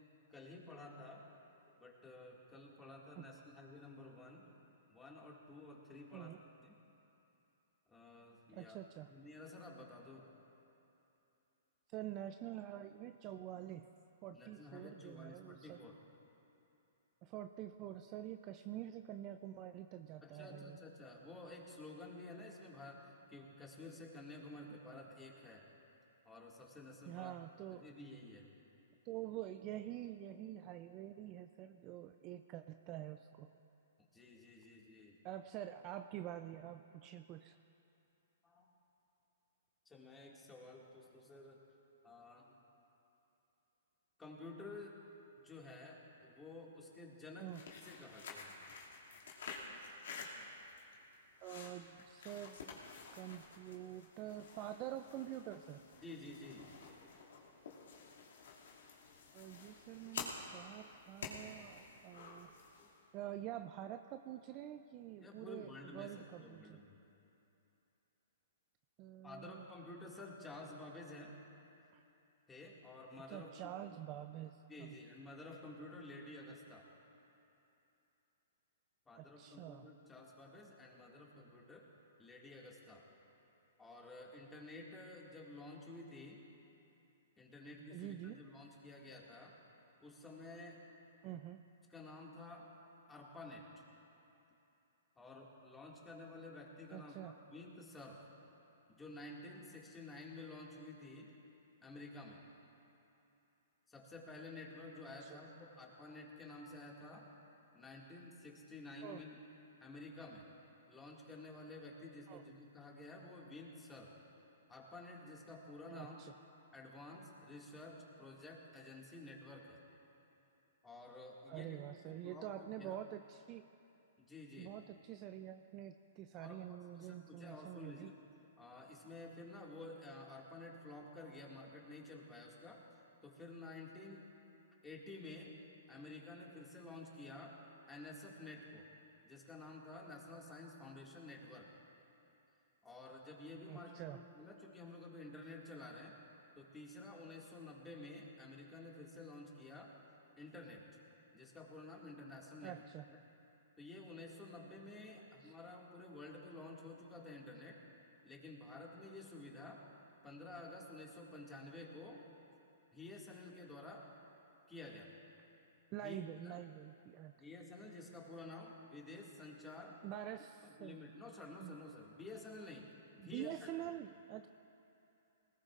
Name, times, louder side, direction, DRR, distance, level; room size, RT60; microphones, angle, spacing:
voice 1, 0.3-1.3 1.8-4.5 4.9-6.3 6.6-6.8 7.9-8.8 9.1-10.3 14.3-15.9 20.2-25.7 26.3-27.3 27.7-28.5 34.1-35.2 38.4-38.7 39.9-41.6 42.0-42.6 44.2-45.0 45.4-47.5 47.8-48.5 56.0-56.7 62.8-62.9 65.2-67.0 69.2-71.4 72.5-73.5 74.7-76.9 79.1-81.9 82.2-83.1 83.8-86.4 87.4-89.5 90.0-90.8 91.9-92.7 93.1-93.7 95.2-98.3 98.9-101.3 101.8-102.4 103.9-107.3 107.7-109.3 109.8-110.4 110.9-114.1 114.7-116.2 116.7-119.8 120.8-123.0 124.2-124.7 126.3-128.1 128.6-132.9 133.2-134.2 134.8-135.6 135.9-137.6 137.9-138.9 139.2-141.7 142.8-146.2 146.6-149.9 150.4-150.9 151.3-152.8 153.1-153.2 153.8-157.8 158.2-159.8 160.2-162.2 162.9-164.1 164.7-165.1 166.0-166.6 167.4-170.0 170.4-173.5, left 2 dB, 10° left, -3 dB, 2.1 m, -52 dB
voice 2, 8.5-9.1 11.9-13.9 14.2-15.8 17.2-20.8 27.1-27.9 29.0-33.5 35.2-37.6 47.4-47.6 51.4-52.8 53.1-55.8 59.3-62.5 63.1-66.8 69.0-69.6 71.9-72.0 73.3-74.9 79.1-79.9 87.9-88.4 91.2-91.6 96.9-97.3 105.2-105.4 109.0-109.2 112.3-112.4 115.9-116.3 121.5-123.7 124.6-128.1 143.7-144.2 152.6-153.1 155.2-155.5 165.9-167.3 170.0-171.0 171.5-171.7 173.2-174.5, right 12 dB, 30° right, 9 dB, 0.4 m, -47 dB
sound 1, 47.4-63.0, left 4 dB, 75° left, 2.4 m, -51 dB
20.5 x 19.5 x 2.5 m, 2.9 s
hypercardioid pair, 145°, 0 cm